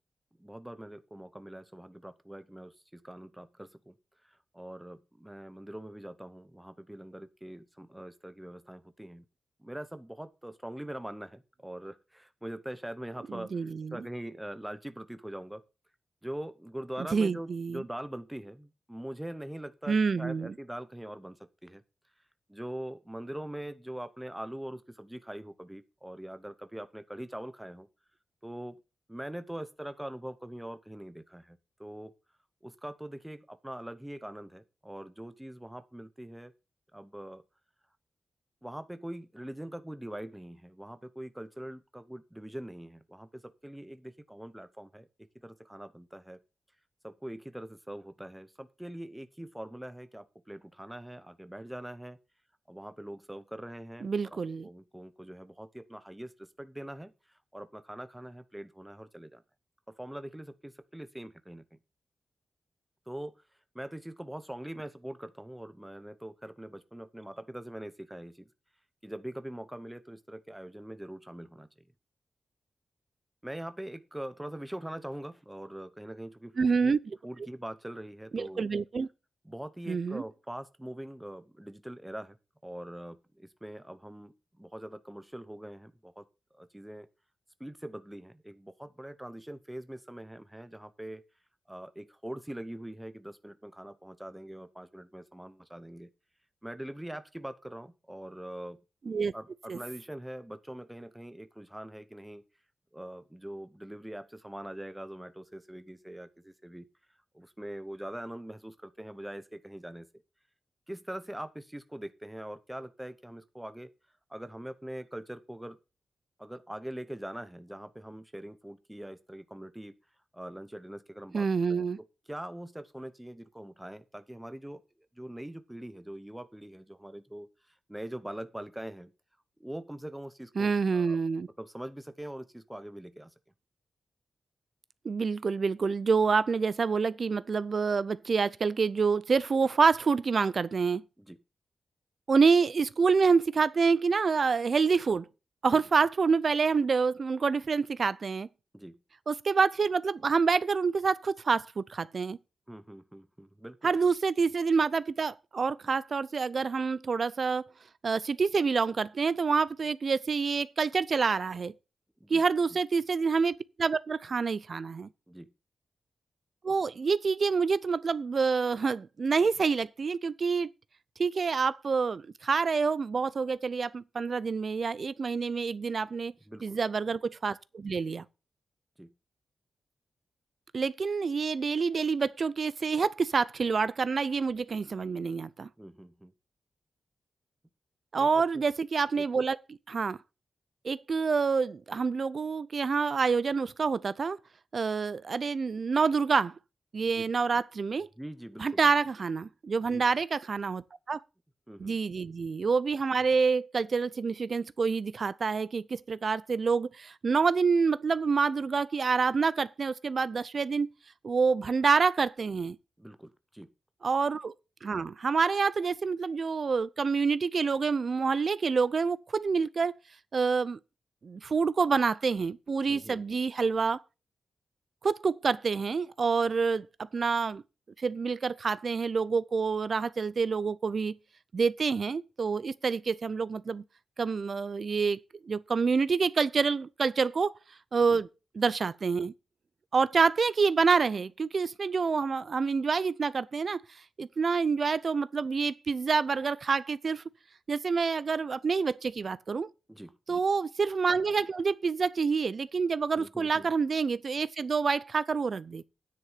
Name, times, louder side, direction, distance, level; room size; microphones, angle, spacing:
voice 1, 0.4-4.0 4.2-9.2 9.6-15.6 16.2-21.8 22.5-27.9 28.4-28.8 29.1-32.1 32.6-36.5 36.9-37.4 38.6-46.4 47.0-52.2 52.7-59.4 59.9-61.8 63.1-63.4 63.7-68.5 69.0-71.9 73.4-76.9 77.2-78.6 79.4-82.4 82.6-86.3 86.5-87.1 87.6-91.2 91.7-96.1 96.6-98.8 99.3-102.4 102.9-106.9 107.3-110.2 110.9-113.9 114.3-115.8 116.4-119.9 120.3-121.9 122.3-124.8 125.1-129.1 129.6-131.2 131.6-133.3 141.2-141.4 145.7-145.9 148.7-149.0 152.7-153.9 162.2-162.4 162.7-162.8 165.3-165.5 176.5-176.8 179.0-179.1 185.8-186.3 188.2-188.6 189.1-189.3 197.0-197.6 198.2-198.9 199.9-200.1 201.7-202.0 213.0-213.7 222.9-223.2 238.1-238.2 249.9-250.4 253.1-253.7, right 1 dB, 5° right, 0.9 m, -43 dB
voice 2, 13.3-14.0 17.1-17.8 19.9-20.5 54.0-54.7 76.6-77.0 78.3-79.1 79.9-80.2 99.1-99.3 99.7-99.8 121.3-122.0 130.6-131.5 135.0-141.0 142.3-145.3 145.6-148.5 149.3-152.4 153.8-157.6 158.0-161.7 162.3-165.1 166.6-170.7 171.2-176.3 176.6-178.2 180.7-185.7 188.1-189.6 189.9-190.2 190.8-194.4 194.7-196.5 196.9-198.1 198.6-201.2 201.8-210.9 211.2-212.8 214.0-214.5 214.8-219.9 220.3-220.8 221.2-224.0 225.0-226.9 227.1-227.6 228.0-231.2 231.5-233.8 234.2-237.5 237.9-238.3 238.5-239.3 239.9-243.8 244.2-247.2 247.7-249.7 250.3-255.9, right 5 dB, 50° right, 0.6 m, -27 dB
9.9 x 7.7 x 5.7 m
wide cardioid pair, 140°, 0 cm